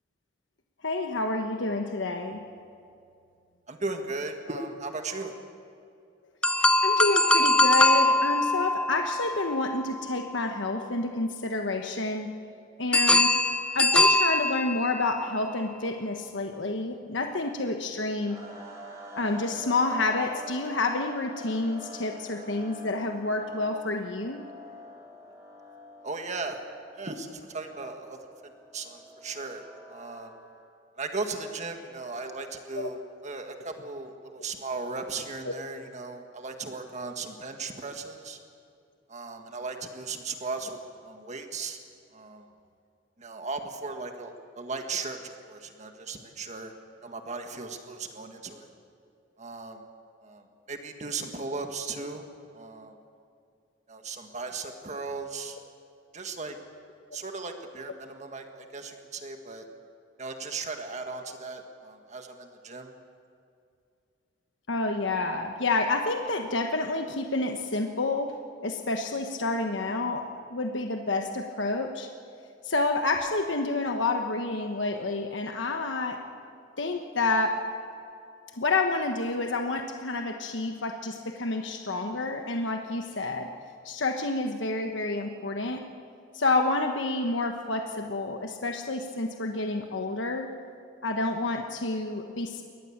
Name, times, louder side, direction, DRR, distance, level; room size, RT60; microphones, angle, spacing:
voice 1, 0.8-2.4 6.5-6.6 6.8-12.3 12.8-13.4 13.7-18.4 19.2-24.4 32.7-32.9 35.5-35.6 64.7-72.1 72.6-76.2 76.8-77.7 78.6-83.5 83.8-85.8 86.3-90.5 91.0-92.6, left 2 dB, 85° left, 4 dB, 1.2 m, -29 dB
voice 2, 3.7-5.3 26.0-26.7 26.9-29.6 29.9-30.3 31.0-38.4 39.1-41.8 42.1-42.5 43.2-46.7 47.0-48.7 49.4-49.8 50.2-52.3 52.5-52.9 53.9-55.6 56.1-56.6 57.1-59.7 60.2-62.9, right 3 dB, 40° right, 5 dB, 1.7 m, -37 dB
sound 1, 6.4-10.5 12.9-15.3, left 2 dB, 5° left, 0.8 m, -23 dB
sound 2, 18.3-30.6, left 1 dB, 15° right, 7.2 m, -46 dB
22.5 x 18.5 x 7.3 m, 2.4 s
head